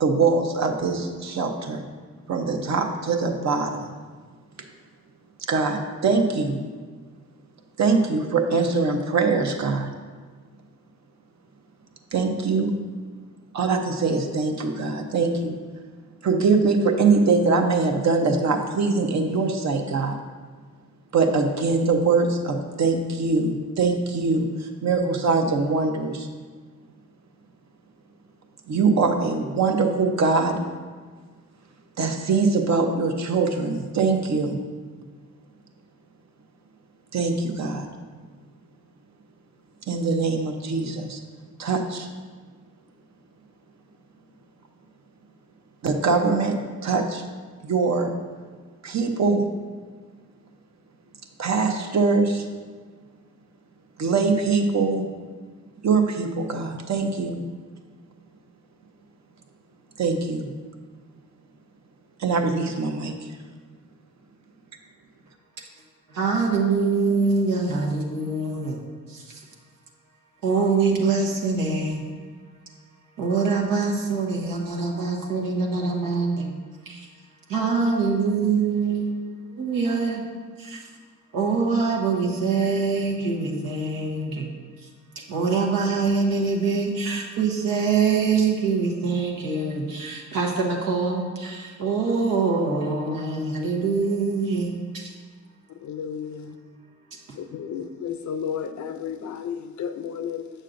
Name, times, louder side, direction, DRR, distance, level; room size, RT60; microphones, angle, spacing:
voice 1, 0.0-1.8 2.3-3.9 5.5-6.6 7.8-9.9 12.1-12.7 13.5-15.6 16.2-20.2 21.1-26.3 28.7-30.6 32.0-34.6 37.1-37.9 39.9-41.2 41.6-42.1 45.8-47.3 47.6-48.1 48.8-49.5 51.4-52.5 54.0-55.0 55.8-57.4 60.0-60.5 62.2-63.4, right 4 dB, 55° right, 4 dB, 0.8 m, -23 dB
voice 2, 66.1-68.8 69.1-69.2 70.4-72.1 73.2-76.5 76.9-77.0 77.5-79.1 79.6-80.2 80.6-80.8 81.3-84.5 85.3-95.1, right 4 dB, 85° right, -1 dB, 1.0 m, -24 dB
voice 3, 95.7-96.6 97.4-100.5, left 7 dB, 60° left, 9 dB, 0.5 m, -32 dB
7.6 x 6.3 x 2.6 m, 1.5 s
supercardioid pair, 60°, 33 cm